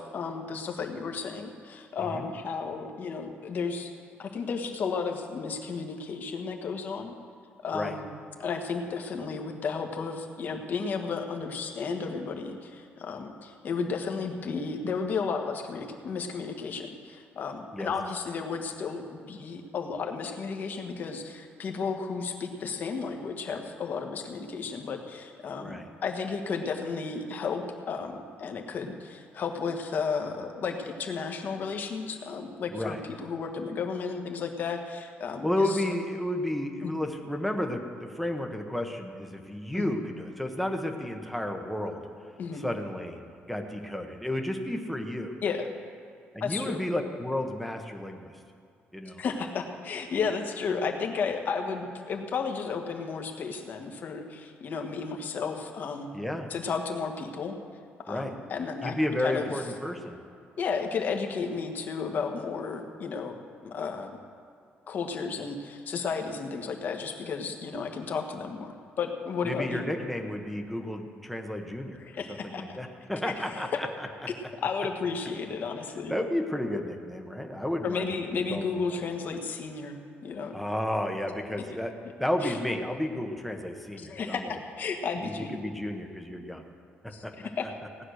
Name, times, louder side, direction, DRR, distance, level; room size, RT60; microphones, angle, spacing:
voice 1, 0.0-3.9 4.2-7.1 7.6-8.1 8.4-35.8 36.8-37.0 39.7-40.0 42.4-42.6 45.4-45.6 46.4-46.8 49.2-56.1 56.5-57.5 58.0-58.9 59.2-59.5 60.6-63.3 63.6-64.1 64.9-68.7 69.0-69.8 72.0-72.8 73.2-73.8 74.6-76.1 77.8-80.5 82.4-82.6 84.0-85.6 87.1-87.7, left 5 dB, 50° left, 4 dB, 1.5 m, -33 dB
voice 2, 35.4-42.1 42.5-43.2 43.5-45.4 46.3-48.3 48.9-49.2 56.1-56.5 58.1-58.3 58.8-60.1 69.4-72.0 72.3-74.1 76.1-78.2 78.5-79.0 80.5-81.9 82.2-84.5 85.2-85.3 85.6-86.6 87.0-87.3 87.6-87.7, left 1 dB, ahead, 3 dB, 1.2 m, -32 dB
17.5 x 9.8 x 6.5 m, 2.4 s
cardioid pair, 150°, 4 cm